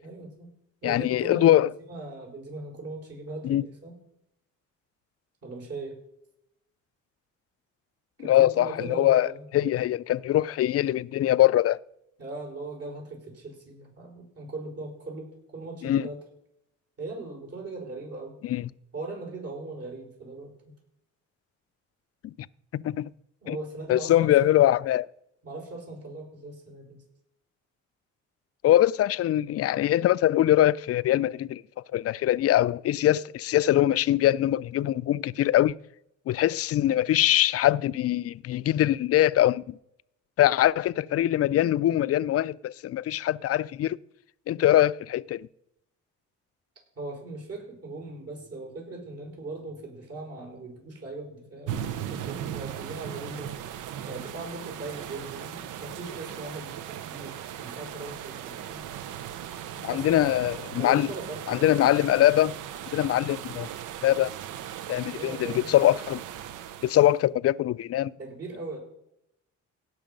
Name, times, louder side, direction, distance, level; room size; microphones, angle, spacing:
voice 1, 0.0-0.5 0.8-4.0 5.4-6.0 8.2-9.4 12.2-16.2 17.0-18.3 18.9-20.7 23.4-24.3 25.4-27.0 47.0-53.5 54.1-58.8 59.7-60.4 60.7-61.9 65.0-65.7 68.2-68.8, right 2 dB, 55° right, 5.5 m, -39 dB
voice 2, 0.8-1.7 3.4-3.6 8.2-11.8 15.8-16.1 18.4-18.7 22.2-22.3 22.7-23.1 23.5-23.6 23.9-25.1 28.6-31.6 31.9-35.7 36.3-39.8 40.4-44.0 44.5-45.5 59.8-61.1 61.5-62.5 62.9-63.7 64.0-64.3 64.9-66.2 66.8-68.1, left 13 dB, 50° left, 0.4 m, -23 dB
sound 1, 51.7-67.2, right 10 dB, 85° right, 0.8 m, -38 dB
17.0 x 6.2 x 5.2 m
cardioid pair, 90°, 30 cm